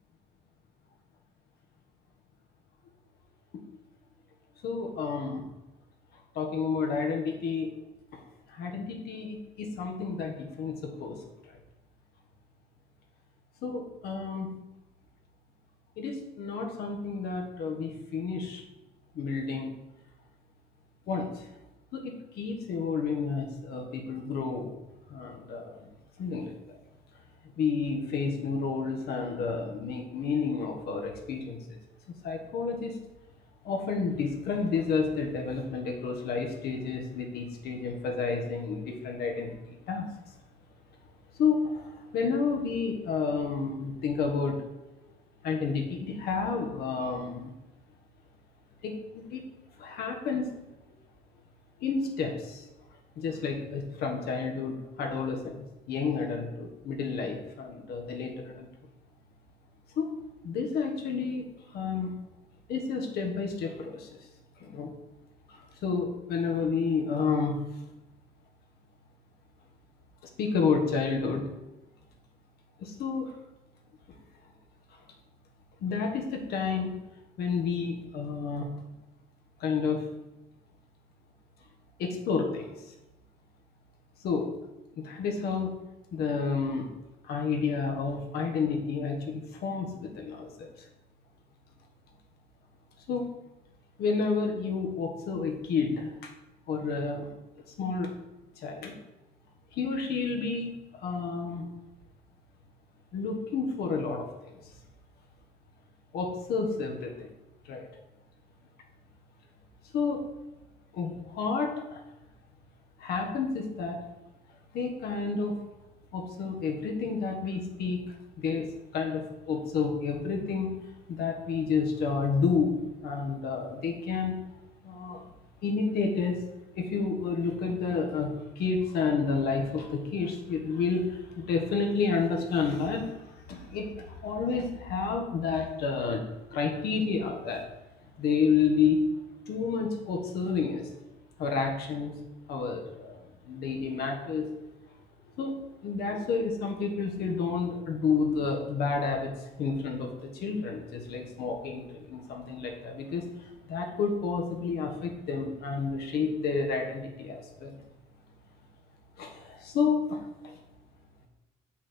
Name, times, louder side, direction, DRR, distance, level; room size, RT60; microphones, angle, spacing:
voice 1, 4.6-5.4 6.3-7.7 8.1-8.2 8.5-11.2 11.4-11.5 13.6-14.6 16.0-18.6 19.1-19.7 21.1-21.5 21.9-24.7 25.1-25.9 26.2-26.8 27.6-31.8 32.2-33.0 33.6-40.1 41.4-44.6 45.4-47.5 48.8-49.4 49.8-50.5 51.8-52.7 53.2-58.7 60.0-60.1 60.4-61.4 61.7-62.2 62.7-64.1 64.6-64.9 65.5-67.6 70.4-71.5 72.8-73.3 75.8-77.0 77.4-78.7 79.6-80.1 82.0-82.8 84.2-84.5 85.0-85.7 86.1-86.9 87.2-90.7 93.1-93.3 94.0-96.3 96.7-97.3 97.8-98.1 98.6-99.0 99.7-100.7 101.0-101.7 103.1-104.5 106.1-107.3 107.6-107.9 109.9-110.2 110.9-112.0 113.0-114.0 114.7-115.5 116.1-118.7 118.9-120.8 121.1-122.8 123.0-124.4 124.8-125.2 125.6-126.4 126.7-136.2 136.5-137.6 138.2-139.0 139.5-140.9 141.4-142.2 142.5-143.2 143.4-144.5 145.4-157.8 159.2-160.5, left 5 dB, 70° left, 2 dB, 1.3 m, -30 dB
6.5 x 5.8 x 4.4 m, 0.99 s
cardioid pair, 110°, 17 cm